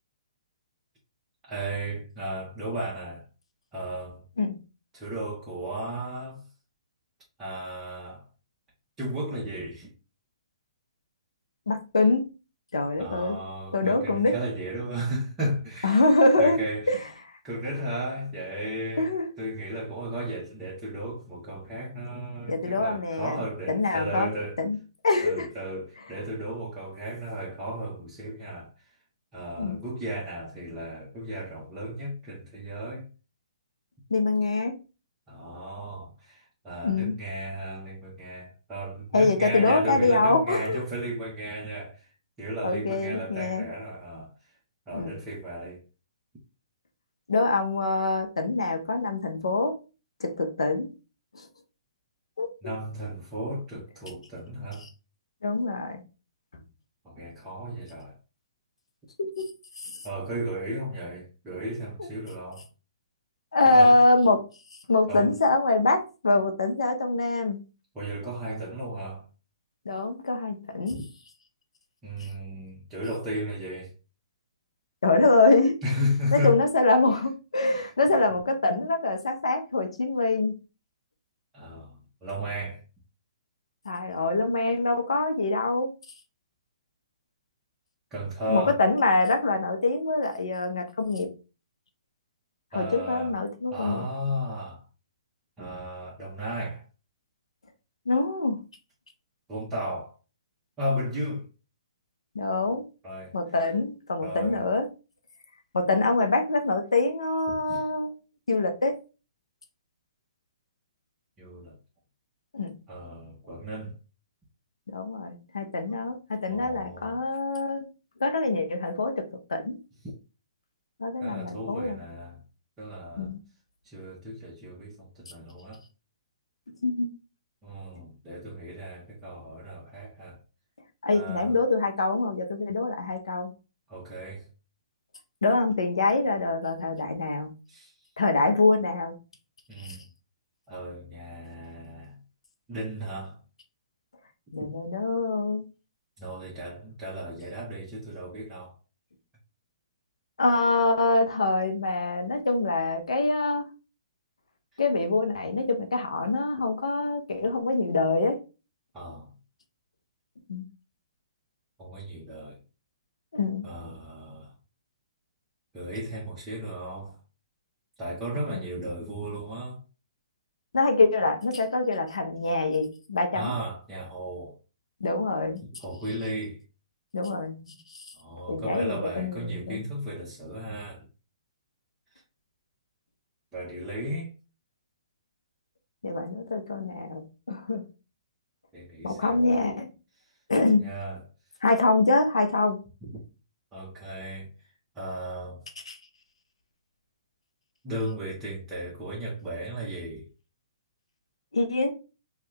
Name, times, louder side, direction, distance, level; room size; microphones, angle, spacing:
voice 1, 1.5-3.3 3.7-4.2 4.9-6.5 7.4-8.3 9.0-9.9 13.0-16.1 16.4-16.9 17.4-19.1 19.4-24.6 25.2-28.9 29.3-33.1 35.3-42.1 42.4-44.3 44.9-45.8 52.6-54.9 57.0-58.2 60.0-62.6 63.6-64.0 65.1-65.3 67.9-69.3 72.0-73.9 75.8-76.6 77.6-77.9 81.5-82.8 88.1-88.7 92.7-93.4 93.7-94.9 95.6-96.8 99.5-100.1 100.8-101.5 103.0-103.3 104.2-104.7 107.7-107.8 111.4-111.7 112.9-113.9 116.5-117.2 120.0-120.1 121.2-122.4 122.8-123.3 123.8-125.8 127.6-130.4 131.1-131.5 133.9-134.5 137.7-137.9 139.7-140.0 140.7-142.2 142.7-143.4 146.2-148.7 154.7-154.8 158.9-159.4 161.8-162.6 163.6-164.5 165.7-167.2 168.0-169.8 173.3-174.6 175.8-176.6 178.2-181.1 183.5-184.3 188.7-189.6 190.8-191.2 193.0-193.1 193.7-194.5 194.9-195.6 197.8-200.3, equal, 15° right, 0.9 m, -34 dB
voice 2, 11.7-12.3 12.7-13.4 13.7-14.3 15.8-16.6 16.9-17.0 19.0-19.3 22.5-23.4 23.7-24.3 24.6-24.8 25.0-25.5 29.6-29.8 34.1-34.7 36.8-37.2 39.1-40.8 42.6-43.7 44.9-45.2 47.3-49.7 50.2-50.9 51.3-51.5 52.4-52.7 55.4-56.0 59.2-59.4 59.8-60.0 62.0-62.1 63.5-64.4 64.9-67.6 69.9-71.0 75.0-75.8 76.3-80.6 83.8-85.9 88.5-91.3 92.7-94.1 98.1-98.6 102.3-102.8 103.3-104.9 105.7-108.1 108.5-108.9 112.5-112.8 114.9-117.9 118.2-119.8 121.0-122.0 123.2-123.4 126.8-127.1 131.0-133.5 135.4-137.5 138.2-139.2 139.8-140.0 144.5-145.7 150.4-153.7 154.8-158.4 160.5-160.7 163.3-163.6 168.4-168.6 170.7-173.5 175.0-175.6 177.1-178.1 178.5-179.8 186.0-187.8 189.0-189.9 190.5-190.9 191.6-192.8 195.9-196.0 201.5-201.9, left 3 dB, 80° left, 0.7 m, -24 dB
2.8 x 2.4 x 3.2 m
hypercardioid pair, 130°, 3 cm